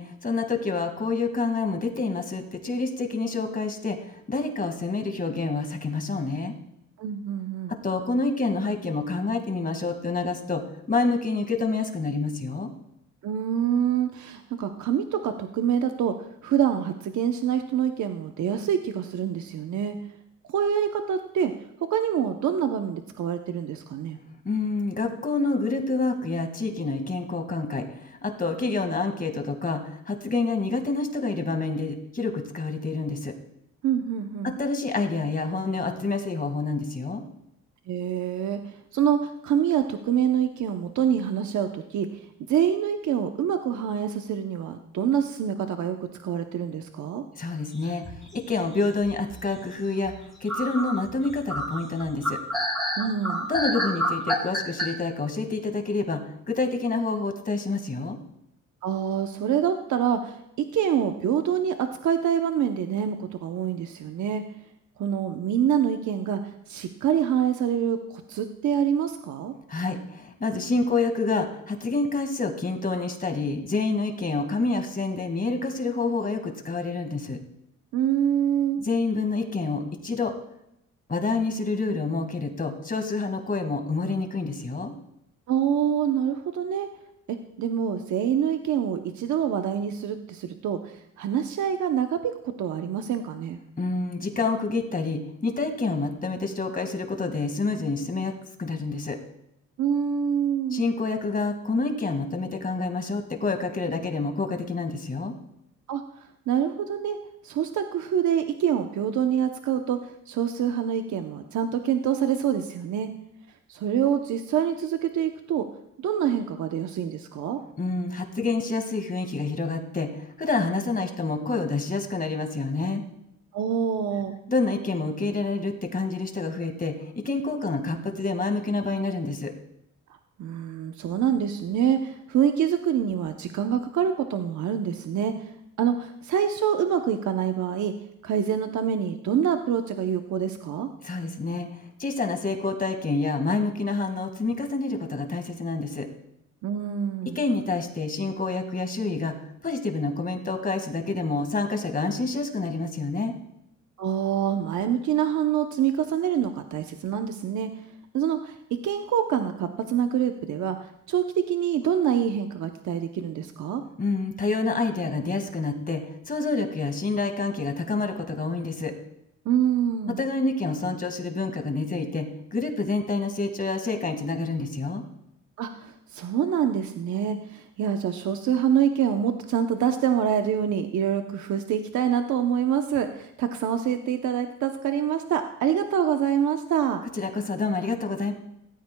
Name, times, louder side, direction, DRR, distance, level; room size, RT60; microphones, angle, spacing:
voice 1, 0.0-6.5 7.8-10.6 10.9-12.7 24.5-33.3 34.4-37.2 47.4-48.0 48.3-50.1 50.4-52.4 53.5-56.2 56.5-58.2 69.7-77.4 78.8-80.3 81.1-84.9 93.8-98.3 98.6-99.2 100.7-105.3 117.8-123.0 124.5-129.5 141.0-146.1 147.4-149.3 149.6-153.4 164.0-168.9 170.2-175.0 187.1-188.3, left 3 dB, 30° left, 5 dB, 2.0 m, -28 dB
voice 2, 7.0-7.8 13.2-20.0 20.5-21.5 21.9-24.2 33.8-34.5 37.9-46.0 46.2-47.2 53.0-53.5 58.8-64.4 65.0-69.5 77.9-78.8 85.5-86.9 87.3-93.6 99.8-100.9 105.9-107.2 107.4-113.1 113.7-115.7 116.0-117.6 123.5-124.4 130.4-135.5 135.8-137.9 138.2-140.9 146.6-147.4 154.0-157.7 158.1-158.6 158.8-163.8 169.5-170.2 175.6-187.0, right 9 dB, 70° right, 6 dB, 0.9 m, -26 dB
sound 1, 47.8-48.6 49.0-49.7 50.0-50.1 50.5-54.9, equal, ahead, 5.7 m, -28 dB
17.0 x 14.0 x 2.3 m, 0.80 s
cardioid pair, 90°, 30 cm